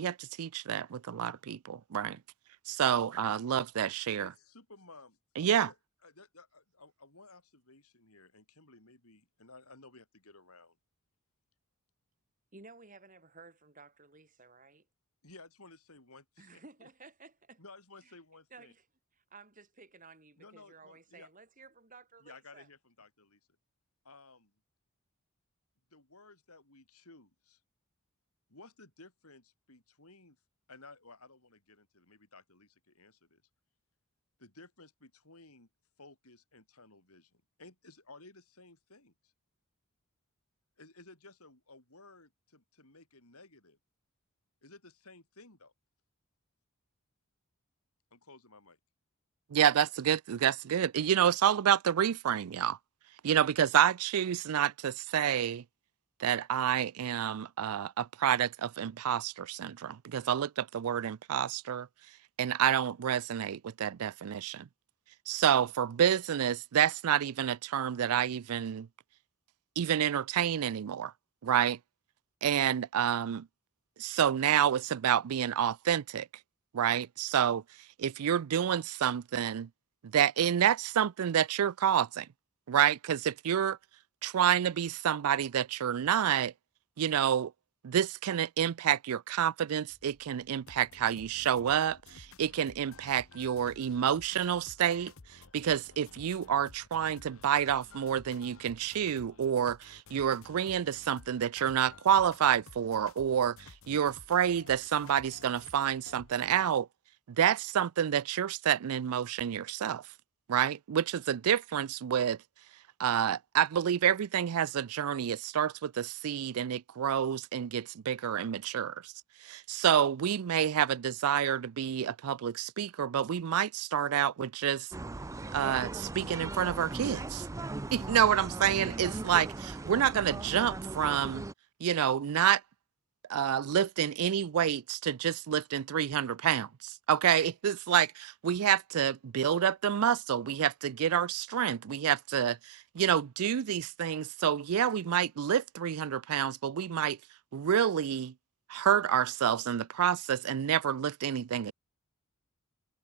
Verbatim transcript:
You have to teach that with a lot of people, right? So I uh, love that share. Supermom, Yeah. uh, that, that, uh, uh, one observation here, and Kimberly, maybe, and I, I know we have to get around. You know, we haven't ever heard from Doctor Lisa, right? Yeah, I just want to say one thing. no, I just want to say one no, thing. I'm just picking on you because no, no, you're always no, saying, yeah. let's hear from Doctor Lisa. Yeah, I got to hear from Doctor Lisa. Um, the words that we choose, what's the difference between, and I, well, I don't want to get into it, maybe Doctor Lisa could answer this, the difference between focus and tunnel vision. Ain't, is, are they the same things? Is, is it just a, a word to, to make it negative? Is it the same thing, though? I'm closing my mic. Yeah, that's good. That's good. You know, it's all about the reframe, y'all. You know, because I choose not to say that I am uh, a product of imposter syndrome because I looked up the word imposter and I don't resonate with that definition. So for business, that's not even a term that I even even entertain anymore, right? And um so now it's about being authentic, right? So if you're doing something that, and that's something that you're causing, right? Because if you're trying to be somebody that you're not, you know, this can impact your confidence. It can impact how you show up. It can impact your emotional state. Because if you are trying to bite off more than you can chew, or you're agreeing to something that you're not qualified for, or you're afraid that somebody's going to find something out, that's something that you're setting in motion yourself, right? Which is a difference with, uh, I believe everything has a journey. It starts with a seed and it grows and gets bigger and matures. So we may have a desire to be a public speaker, but we might start out with just uh speaking in front of our kids. You know what I'm saying? It's like we're not going to jump from, you know, not uh lifting any weights to just lifting three hundred pounds. Okay. It's like we have to build up the muscle, we have to get our strength, we have to, you know, do these things. So yeah, we might lift three hundred pounds, but we might really hurt ourselves in the process and never lift anything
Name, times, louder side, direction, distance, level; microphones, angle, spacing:
voice 1, 0.0-2.2 2.7-4.3 5.4-5.7 49.5-52.8 53.2-55.6 56.2-61.9 62.4-64.6 65.3-68.9 69.8-71.1 71.4-71.8 72.4-73.5 74.0-76.3 76.7-77.6 78.0-79.7 80.1-82.3 82.7-83.8 84.2-86.5 87.0-87.5 87.8-95.1 95.5-103.6 103.9-106.9 107.4-110.0 110.5-112.4 113.0-119.0 119.5-124.9 125.5-127.4 127.9-131.4 131.8-132.6 133.3-147.2 147.5-148.3 148.7-151.7, right 9 dB, 80° right, 0.4 m, -28 dB
voice 2, 4.2-5.2 5.5-5.8 6.0-10.8 15.2-16.9 17.6-18.7 20.4-21.3 22.2-23.4 24.0-24.5 25.9-27.6 28.5-30.4 30.7-33.4 34.4-35.7 36.0-39.3 40.8-43.8 44.6-45.7 48.1-48.8, left 3 dB, 80° left, 7.7 m, -56 dB
voice 3, 12.5-14.8 16.4-17.6 18.0-18.1 18.5-18.8 19.2-22.7, right 4 dB, 35° right, 3.4 m, -55 dB
sound 1, 89.9-99.0, equal, 10° left, 5.5 m, -67 dB
sound 2, 90.7-106.7, left 4 dB, 65° left, 1.0 m, -54 dB
sound 3, 124.9-131.5, right 2 dB, 15° right, 0.4 m, -39 dB
head